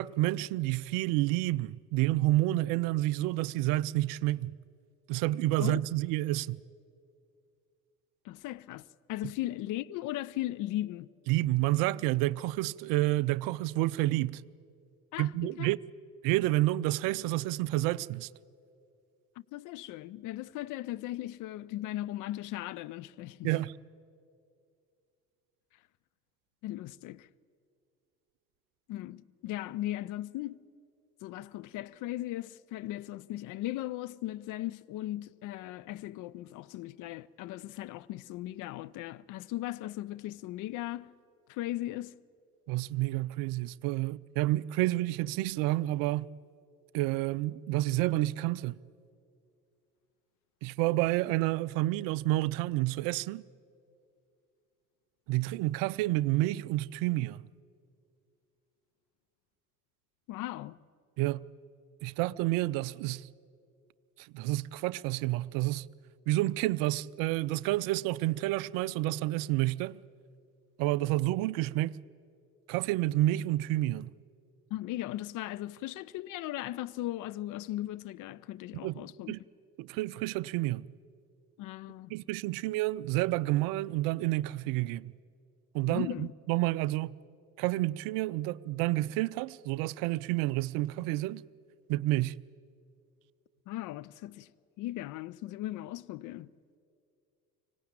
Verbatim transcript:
Menschen, die viel lieben, deren Hormone ändern sich so, dass sie Salz nicht schmecken. Deshalb übersalzen oh. sie ihr Essen. Das ist ja krass. Also viel leben oder viel lieben? Lieben. Man sagt ja, der Koch ist, äh, der Koch ist wohl verliebt. Ach, okay. Redewendung, das heißt, dass das Essen versalzen ist. Ach, das ist ja schön. Ja, das könnte ja tatsächlich für die, meine romantische Ader dann sprechen. Ja. Lustig. Hm. Ja, nee, ansonsten, sowas komplett crazy ist, fällt mir jetzt sonst nicht ein. Leberwurst mit Senf und äh, Essiggurken ist auch ziemlich geil, aber es ist halt auch nicht so mega out there. Hast du was, was so wirklich so mega crazy ist? Was mega crazy ist? Ja, crazy würde ich jetzt nicht sagen, aber ähm, was ich selber nicht kannte. Ich war bei einer Familie aus Mauretanien zu essen. Die trinken Kaffee mit Milch und Thymian. Wow. Ja, ich dachte mir, das ist, das ist Quatsch, was ihr macht. Das ist wie so ein Kind, was äh, das ganze Essen auf den Teller schmeißt und das dann essen möchte. Aber das hat so gut geschmeckt. Kaffee mit Milch und Thymian. Ah, mega. Und das war also frischer Thymian oder einfach so, also aus dem Gewürzregal könnte ich auch ausprobieren? Frisch, frischer Thymian. Ah. Frischen Thymian, selber gemahlen und dann in den Kaffee gegeben. Und dann mhm. nochmal, also Kaffee mit Thymian und dann gefiltert, sodass keine Thymianreste im Kaffee sind, mit Milch. Wow, das hört sich mega an. Das muss ich immer mal ausprobieren.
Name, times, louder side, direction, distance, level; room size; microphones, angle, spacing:
voice 1, 0.0-4.5 5.1-6.6 11.3-14.4 15.2-15.8 16.2-18.3 23.4-23.7 42.7-46.3 46.9-48.8 50.6-53.4 55.3-57.4 61.2-61.4 62.0-63.3 64.2-65.9 66.3-70.0 70.8-72.0 72.7-74.1 78.8-78.9 79.3-79.4 79.8-80.8 82.1-85.1 85.7-87.1 87.6-91.4 91.9-92.4, right 17 dB, 50° right, 0.5 m, -29 dB
voice 2, 8.2-11.1 15.1-15.3 15.6-15.7 19.5-23.5 26.6-27.3 28.9-30.6 31.2-41.1 41.5-42.2 60.3-60.8 74.7-79.3 81.6-82.1 85.9-86.3 93.7-94.5 94.8-96.5, left 15 dB, 45° left, 0.6 m, -37 dB
25.0 x 17.5 x 8.8 m
figure-of-eight pair, 60°, 45 cm